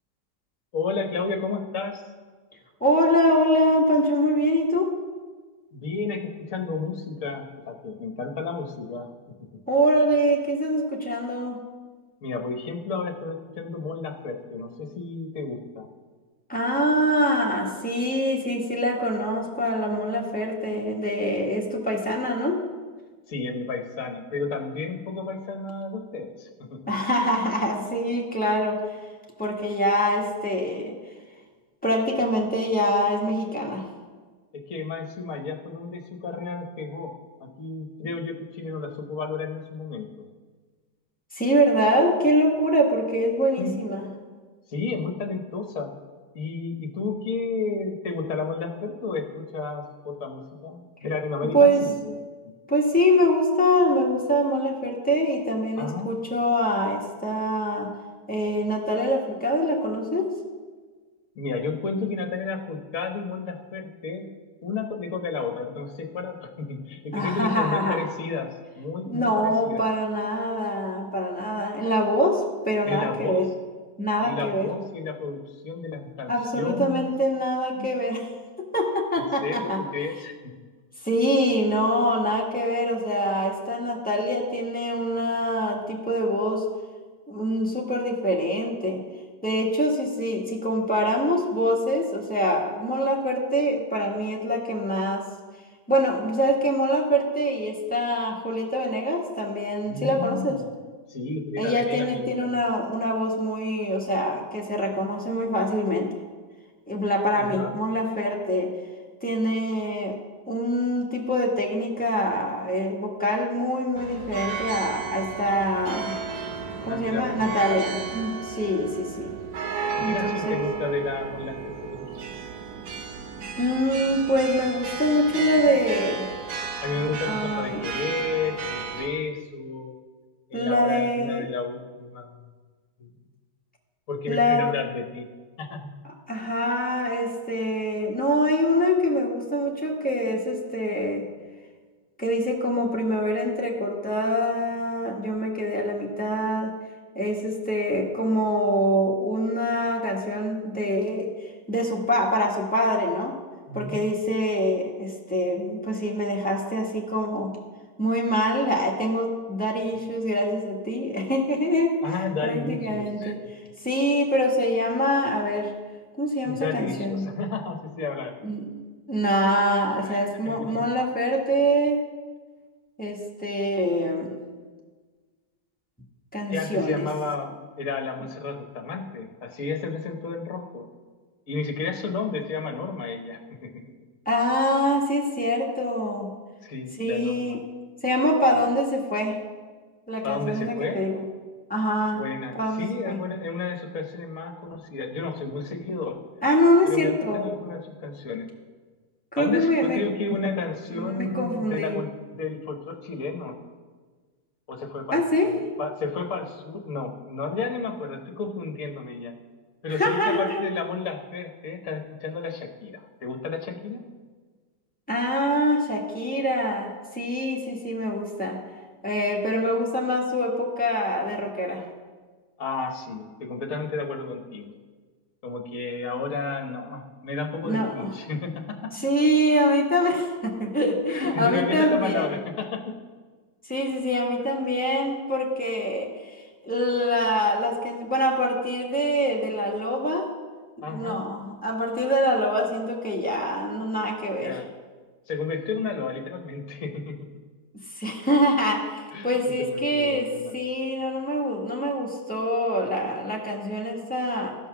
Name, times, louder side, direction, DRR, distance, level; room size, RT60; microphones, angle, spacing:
voice 1, 0.7-2.0 5.7-9.1 12.2-15.9 23.3-26.8 34.5-37.1 37.4-40.3 43.6-43.7 44.7-45.9 46.3-52.1 55.8-56.1 61.3-64.3 64.6-69.8 72.8-73.4 74.2-77.1 77.8-77.9 79.4-80.4 99.9-100.6 101.1-102.6 107.3-107.8 116.8-117.8 119.9-122.3 126.8-129.9 130.5-132.4 133.0-133.1 134.1-135.3 135.6-135.9 153.7-154.0 162.0-163.3 166.4-168.4 170.0-170.2 170.4-170.9 176.5-180.9 181.5-183.7 186.6-187.6 188.5-188.6 190.2-191.0 192.1-196.2 196.8-198.5 199.4-203.6 204.7-209.3 209.8-214.0 222.6-224.7 225.4-228.9 231.1-233.0 240.8-241.3 244.3-244.7 245.3-247.2 249.1-250.6, left 4 dB, 55° left, 5 dB, 1.4 m, -32 dB
voice 2, 2.8-4.9 9.7-11.6 16.5-22.6 26.9-28.8 29.4-30.9 31.8-33.9 41.3-44.1 51.5-51.8 52.7-57.9 58.3-60.3 67.1-68.0 69.1-73.4 74.0-74.7 76.3-78.2 78.7-79.8 81.0-86.7 87.3-89.0 89.4-95.3 95.9-100.6 101.6-106.1 106.9-108.7 109.2-110.1 110.5-116.2 116.8-119.3 120.0-120.6 123.6-126.2 127.3-127.9 130.5-131.5 134.3-134.7 136.3-141.3 142.2-146.7 147.1-151.3 151.7-153.3 153.7-157.6 158.0-163.4 163.8-165.7 166.2-167.2 168.4-172.0 173.0-174.3 176.3-177.1 184.2-186.3 187.0-187.6 188.0-189.4 190.1-191.2 191.7-192.2 192.5-193.2 196.4-197.5 199.3-200.0 200.9-202.0 205.1-205.5 209.9-210.6 215.1-218.6 219.0-221.8 227.6-228.1 228.9-232.4 233.7-236.1 236.6-240.3 240.8-244.6 247.9-250.3 250.5-254.5, equal, 5° left, -2 dB, 1.4 m, -24 dB
sound 1, 114.0-129.1, right 6 dB, 70° right, 1.4 m, -34 dB
14.0 x 5.4 x 6.0 m, 1.4 s
omnidirectional pair, 1.8 m